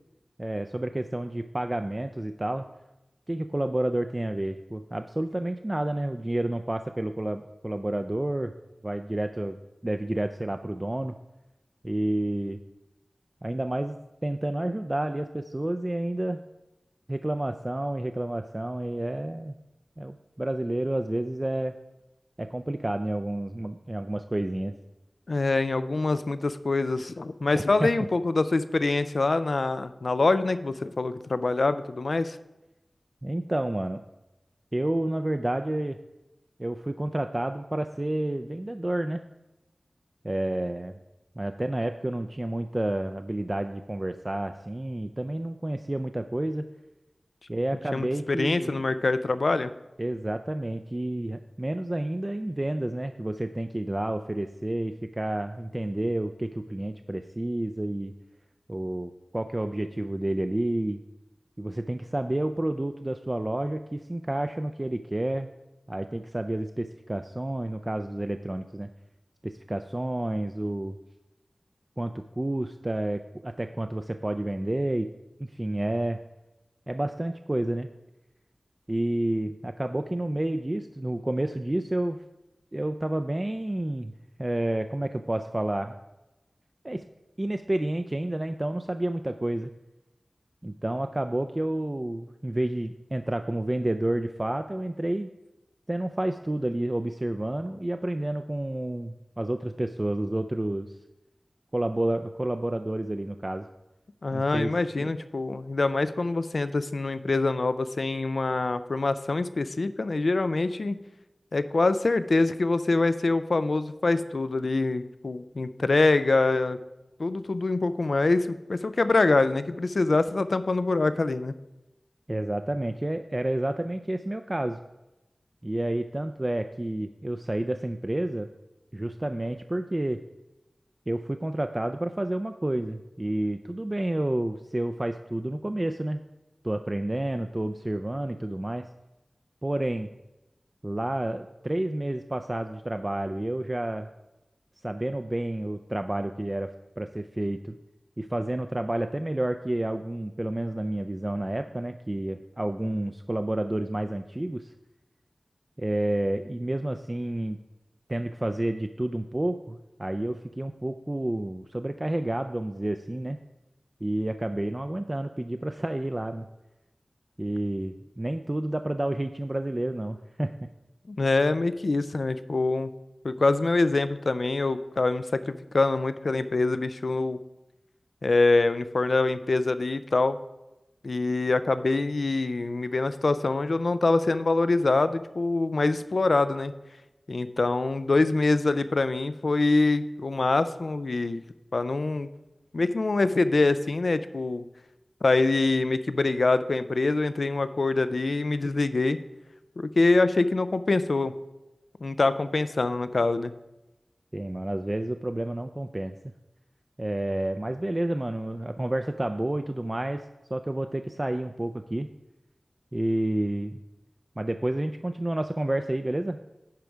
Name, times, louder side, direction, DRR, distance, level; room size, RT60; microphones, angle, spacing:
voice 1, 0.4-2.7 3.3-8.5 8.8-9.6 9.8-11.1 11.8-12.6 13.4-14.0 14.2-16.4 17.1-19.5 20.0-21.8 22.4-24.7 27.5-27.9 33.2-34.0 34.7-36.0 36.6-39.2 40.2-40.9 41.4-46.6 47.5-48.9 50.0-58.1 58.7-61.0 61.6-65.5 65.9-68.9 69.4-71.0 72.0-75.1 75.4-76.2 76.9-77.9 78.9-82.2 82.7-84.1 84.4-85.9 86.8-87.0 87.4-89.7 90.6-95.3 95.9-100.9 101.7-103.7 104.3-105.1 122.3-124.8 125.6-128.5 128.9-130.2 131.1-136.2 136.6-138.9 139.6-140.1 140.8-144.1 144.8-147.8 148.2-154.7 155.8-157.6 158.1-163.4 164.0-166.4 167.4-170.5 204.3-206.2 207.0-210.2 210.5-212.1 212.9-213.8 214.4-216.4, right 1 dB, 30° right, 7 dB, 0.4 m, -30 dB
voice 2, 25.3-32.4 47.9-49.7 104.2-111.0 111.5-116.8 117.2-121.5 171.1-172.9 173.2-177.4 178.2-180.4 181.0-186.7 187.3-191.4 191.7-192.3 192.7-194.6 195.2-199.2 199.8-201.3 202.0-203.5, left 3 dB, 80° left, 12 dB, 0.4 m, -25 dB
10.5 x 4.9 x 4.6 m, 0.98 s
wide cardioid pair, 45°, 0 cm